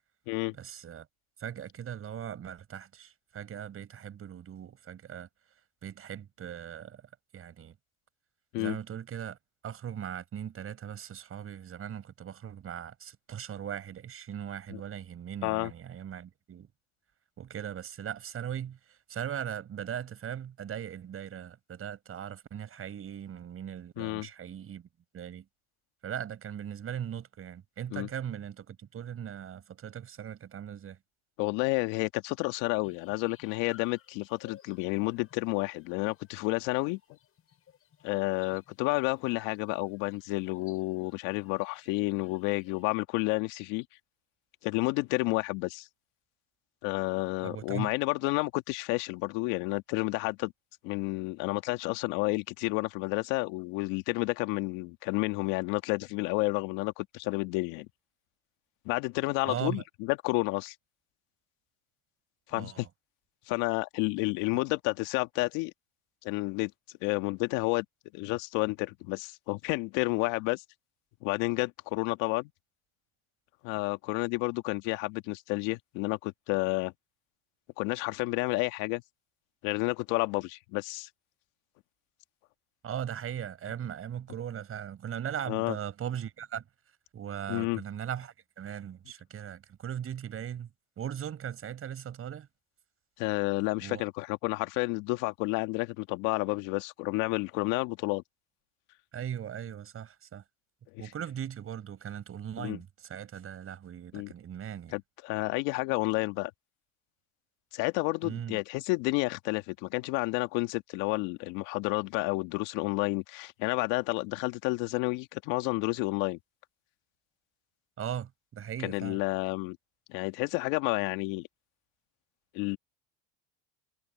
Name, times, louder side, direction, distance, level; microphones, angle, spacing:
voice 1, 0.6-1.1 1.4-5.3 5.8-7.0 7.3-7.8 8.6-9.4 9.6-16.7 17.4-24.9 25.1-25.5 26.0-31.0 47.4-47.9 59.4-59.8 62.5-62.9 64.5-64.6 82.8-86.6 87.1-90.7 91.0-92.5 93.8-94.0 99.1-100.4 101.0-105.0 108.2-108.6 118.0-119.2, right 9 dB, 45° right, 5.7 m, -39 dB
voice 2, 24.0-24.3 27.9-28.1 31.4-37.0 38.0-43.8 44.6-45.9 46.8-50.5 50.8-57.9 58.8-60.7 62.5-62.8 63.5-65.7 66.2-66.7 67.0-67.8 68.1-70.6 71.2-72.5 73.6-76.9 77.8-79.0 79.6-81.1 85.5-85.8 87.5-87.8 93.2-98.2 100.9-101.0 102.6-102.8 104.1-104.3 104.9-106.5 107.7-116.4 118.8-119.8 120.1-121.5 122.5-122.8, left 24 dB, 70° left, 1.7 m, -30 dB
sound 1, 32.8-42.8, left 9 dB, 45° left, 7.6 m, -58 dB
hypercardioid pair, 85°, 32 cm